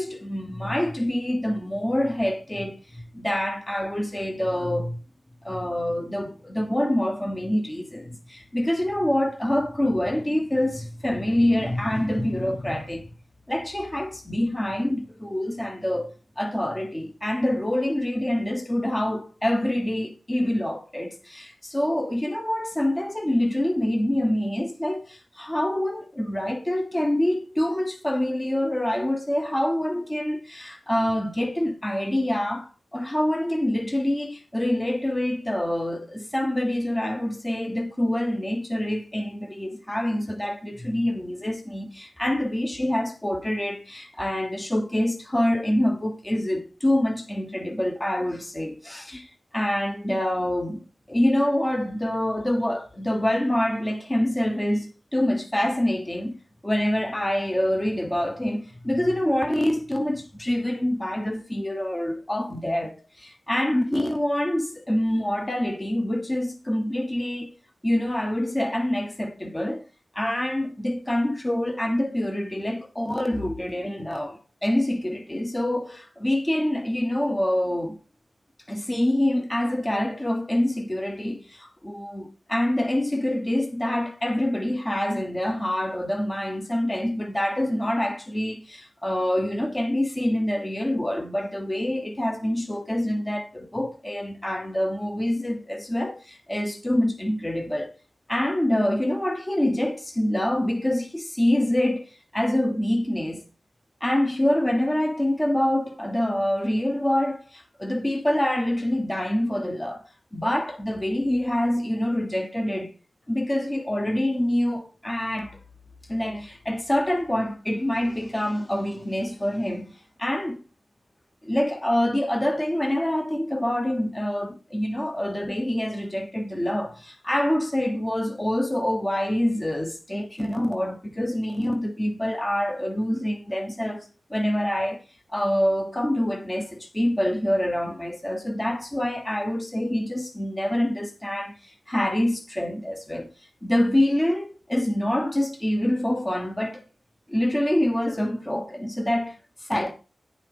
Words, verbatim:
might be the more hectic than I would say the uh, the the World Mall for many reasons. Because you know what, her cruelty feels familiar and the bureaucratic. Like she hides behind rules and the authority, and the Rowling really understood how everyday evil operates. So you know what? Sometimes it literally made me amazed, like how one writer can be too much familiar, or I would say how one can uh, get an idea, or how one can literally relate with uh, somebody's, or I would say the cruel nature if anybody is having. So that literally amazes me, and the way she has portrayed it and showcased her in her book is too much incredible, I would say. And uh, you know what, the the wo- the Walmart like himself is too much fascinating whenever I uh, read about him, because you know what, he is too much driven by the fear or of death, and he wants immortality, which is completely, you know, I would say unacceptable, and the control and the purity, like all rooted in um, insecurity. So we can, you know, uh, seeing him as a character of insecurity, mm, and the insecurities that everybody has in their heart or the mind sometimes, but that is not actually uh, you know, can be seen in the real world. But the way it has been showcased in that book and, and the movies as well is too much incredible. And uh, you know what, he rejects love because he sees it as a weakness. And here, whenever I think about the real world, the people are literally dying for the love. But the way he has, you know, rejected it, because he already knew at like at certain point it might become a weakness for him. And like uh, the other thing, whenever I think about him, uh, you know, uh, the way he has rejected the love, I would say it was also a wise uh, step. You know what, because many of the people are uh, losing themselves whenever I uh, come to witness such people here around myself. So that's why I would say he just never understand Harry's strength as well. The villain is not just evil for fun, but literally he was so broken. So that side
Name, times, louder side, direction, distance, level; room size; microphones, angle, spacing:
voice 1, 0.0-5.0 5.4-13.1 13.5-16.1 16.4-56.4 56.6-67.6 67.8-69.8 70.1-78.0 78.7-97.9 98.3-103.4 104.0-110.0 110.3-112.9 113.3-115.6 116.1-119.9 120.2-120.6 121.4-135.0 135.3-146.8 147.3-149.9, left 1 dB, 20° left, 1.1 m, -26 dB
9.7 x 5.7 x 4.7 m
wide cardioid pair, 100°, 0 cm